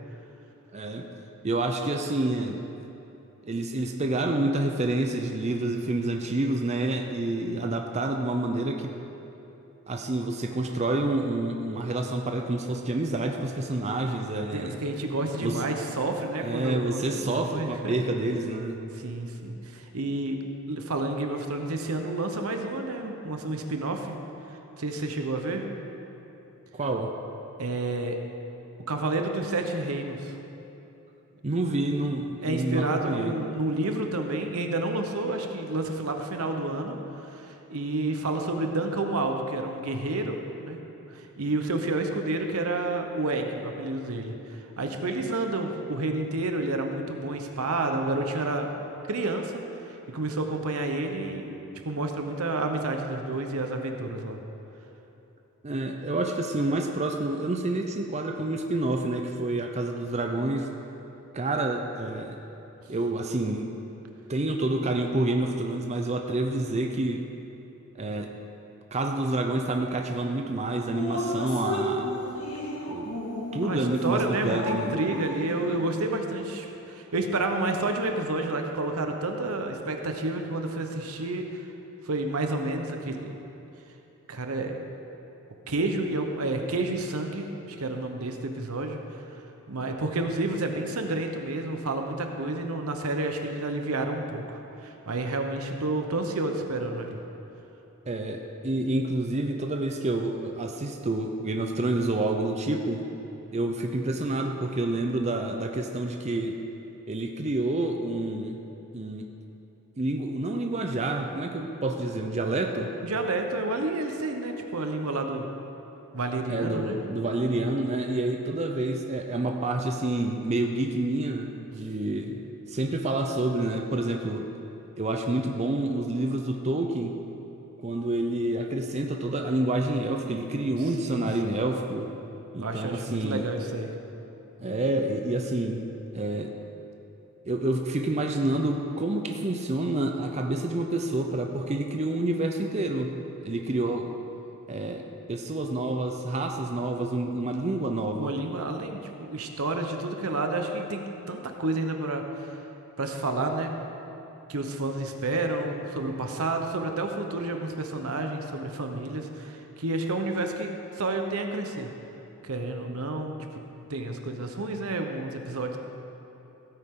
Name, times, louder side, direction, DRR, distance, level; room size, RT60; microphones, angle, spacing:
voice 1, 0.7-1.1 1.4-2.6 3.5-8.9 9.9-14.8 15.4-15.7 16.4-18.8 26.7-27.1 31.4-33.4 55.6-60.7 61.3-62.4 62.9-63.7 64.3-67.2 68.0-68.3 68.9-72.1 72.9-73.2 73.5-75.0 98.1-103.1 103.5-106.6 107.1-108.6 108.9-109.3 110.0-112.9 116.5-122.4 122.7-124.5 125.0-127.1 127.8-132.1 132.5-133.5 134.6-135.8 136.1-136.5 137.5-143.1 143.4-144.1 144.7-148.3, right 2 dB, 30° right, 3 dB, 0.6 m, -28 dB
voice 2, 14.5-17.9 19.0-20.4 20.7-24.1 24.8-25.7 27.6-28.2 28.9-30.4 32.4-37.0 37.2-40.8 41.1-48.7 49.1-51.6 51.8-54.4 73.6-81.7 82.0-83.3 84.3-84.8 85.7-89.2 89.7-97.2 113.0-115.5 116.1-117.0 131.0-131.2 132.6-133.9 148.2-152.6 153.0-153.7 154.5-161.9 162.4-163.3 163.9-165.8, right 2 dB, 80° right, 4 dB, 1.0 m, -30 dB
Drip, 70.9-76.2, left 1 dB, 75° left, 1.9 m, -33 dB
16.0 x 9.2 x 3.8 m, 3.0 s
head